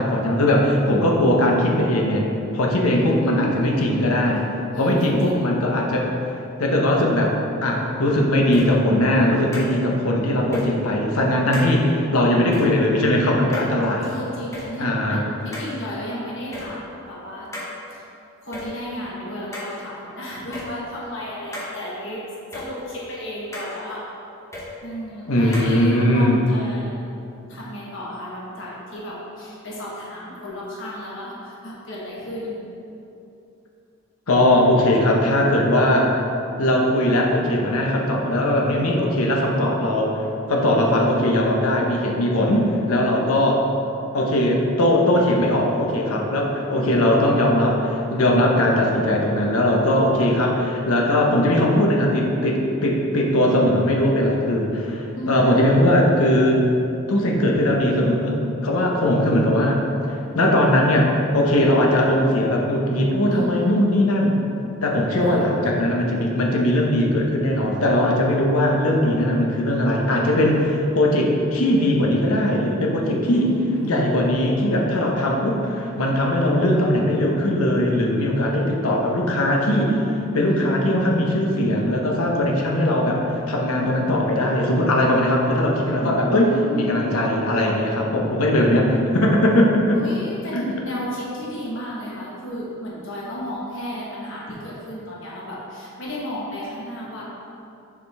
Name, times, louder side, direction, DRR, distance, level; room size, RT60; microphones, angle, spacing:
voice 1, 0.0-2.2 2.5-4.4 4.8-6.1 6.6-7.3 7.6-14.1 14.8-15.2 25.3-26.4 34.3-36.1 36.6-43.6 44.1-56.7 57.1-59.8 60.1-61.1 61.3-64.3 64.8-73.5 73.8-80.0 80.3-90.0 90.5-90.6, left 1 dB, 80° left, -1 dB, 0.9 m, -20 dB
voice 2, 2.9-4.0 4.7-5.6 14.0-17.5 17.9-18.0 18.4-24.0 24.8-26.9 27.5-32.6 55.1-55.5 63.3-64.0 65.2-65.7 73.0-74.0 80.4-81.1 86.0-87.2 89.9-97.2, equal, 60° left, -6 dB, 1.3 m, -33 dB
sound 1, 8.5-8.7 9.5-9.7 10.5-10.7 11.5-11.7 12.5-12.7 13.5-14.1 14.5-14.7 15.5-15.7 16.5-16.7 17.5-17.7 18.5-18.7 19.5-19.7 20.5-20.7 21.5-21.7 22.5-22.7 23.5-23.7 24.5-24.7 25.5-25.7, left 1 dB, 15° left, 0.8 m, -34 dB
6.7 x 5.1 x 3.5 m, 2.8 s
head